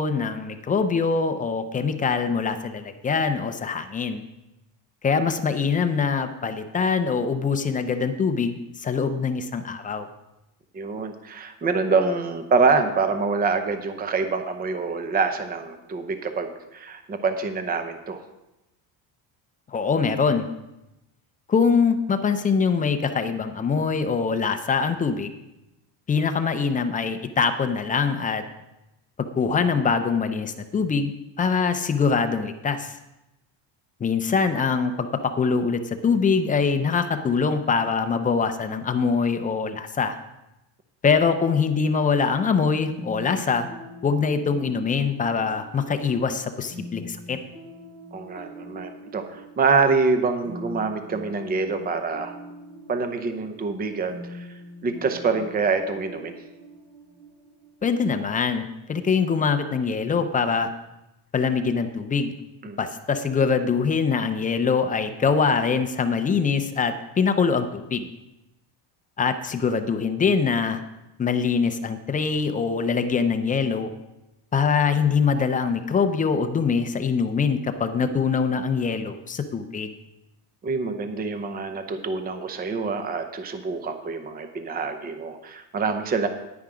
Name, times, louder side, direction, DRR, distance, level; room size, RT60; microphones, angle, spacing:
voice 1, 0.0-4.2 5.0-10.1 19.7-20.5 21.5-25.3 26.1-28.4 29.2-33.0 34.0-40.2 41.0-43.7 44.0-47.4 57.8-60.7 61.3-62.3 62.6-68.1 69.2-70.8 71.2-73.9 74.5-79.9, left 5 dB, 15° left, 8 dB, 0.5 m, -23 dB
voice 2, 10.7-18.2 48.1-52.3 52.9-54.5 54.8-56.3 62.6-62.8 80.6-86.3, right 4 dB, 20° right, 8 dB, 0.7 m, -25 dB
Light Soundscape, 42.9-58.5, equal, 65° right, 4.3 m, -43 dB
10.5 x 9.5 x 4.9 m, 0.94 s
cardioid pair, 165°, 49 cm